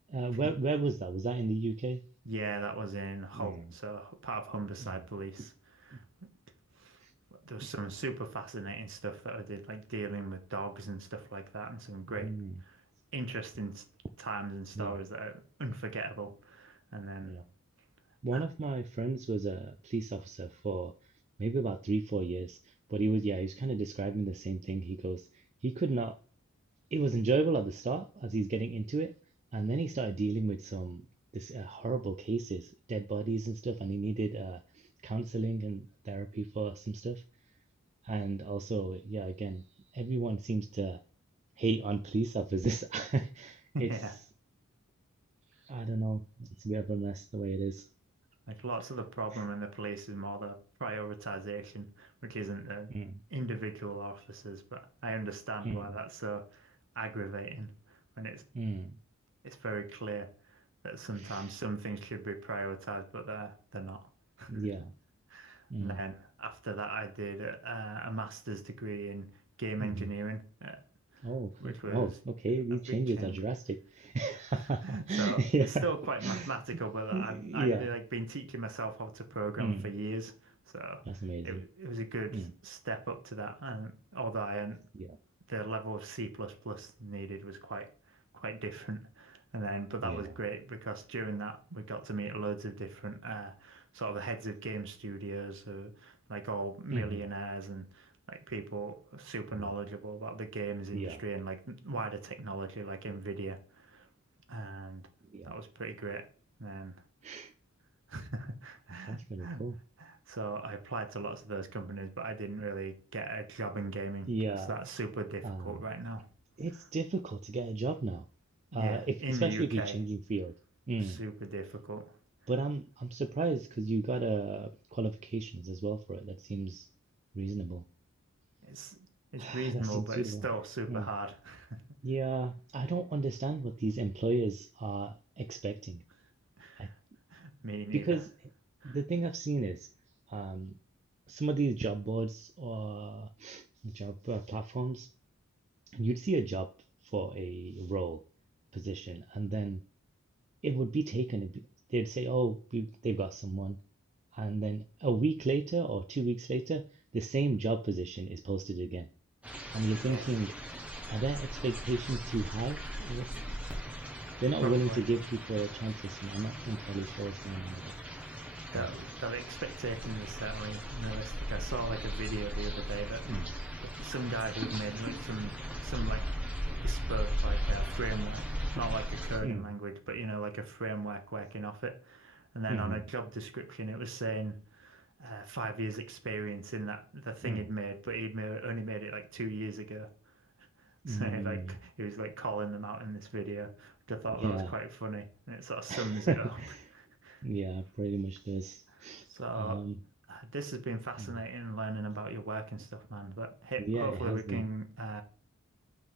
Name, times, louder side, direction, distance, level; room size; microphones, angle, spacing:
voice 1, 0.1-2.0 3.3-3.7 4.8-4.9 7.0-7.1 7.6-7.7 12.1-12.5 14.8-14.9 17.2-17.4 18.2-20.9 21.4-26.1 26.9-29.1 29.5-31.0 31.3-37.2 38.0-39.6 39.9-41.0 41.6-43.9 45.6-47.9 49.3-49.5 52.9-53.1 55.6-55.8 58.5-59.0 61.2-61.5 64.5-64.9 65.7-66.0 69.8-70.1 71.2-75.9 76.2-76.5 77.1-77.9 79.6-79.9 81.1-81.6 82.3-82.5 84.9-85.1 90.0-90.3 96.9-97.2 99.5-99.7 100.9-101.2 105.3-105.5 107.2-107.5 109.1-109.7 114.3-114.7 115.4-115.7 116.6-118.3 118.7-120.5 120.9-121.2 122.5-126.9 127.3-127.8 129.4-130.5 130.9-131.1 132.0-136.0 136.8-136.9 137.9-138.3 138.8-139.9 140.3-140.7 141.3-145.1 145.9-146.7 147.0-148.2 148.7-149.8 150.6-151.6 151.9-153.8 154.3-159.1 159.7-160.5 161.1-163.4 164.4-167.8 168.8-168.9 173.2-173.5 179.4-179.7 182.7-183.0 187.4-187.6 191.0-191.7 194.4-194.7 195.9-196.8 197.4-199.3 199.6-200.0 201.2-201.3 203.8-204.6, right 3 dB, 30° right, 0.3 m, -34 dB
voice 2, 2.2-6.0 6.8-7.0 7.4-12.3 12.6-12.8 13.1-13.8 14.2-15.3 15.6-17.4 18.3-18.5 43.7-44.1 48.5-52.9 53.3-58.4 59.4-60.3 60.8-64.0 64.4-64.5 65.3-69.3 69.6-70.8 71.1-71.3 71.6-72.1 72.9-73.4 74.8-81.0 81.4-84.8 85.5-87.9 88.3-104.1 104.5-105.0 105.4-106.3 106.6-106.9 108.1-109.6 110.0-116.3 118.7-120.0 121.0-122.0 128.6-129.0 129.3-131.8 136.6-136.9 137.3-138.1 138.8-139.0 159.9-160.4 164.6-165.0 168.7-173.2 173.5-175.5 175.8-176.3 176.8-178.4 178.7-190.1 190.6-190.7 191.1-196.6 196.9-197.4 199.3-199.8 200.3-205.2, right 3 dB, 60° right, 1.0 m, -38 dB
sound 1, 159.4-179.4, equal, 5° right, 1.0 m, -37 dB
6.1 x 3.7 x 5.2 m
head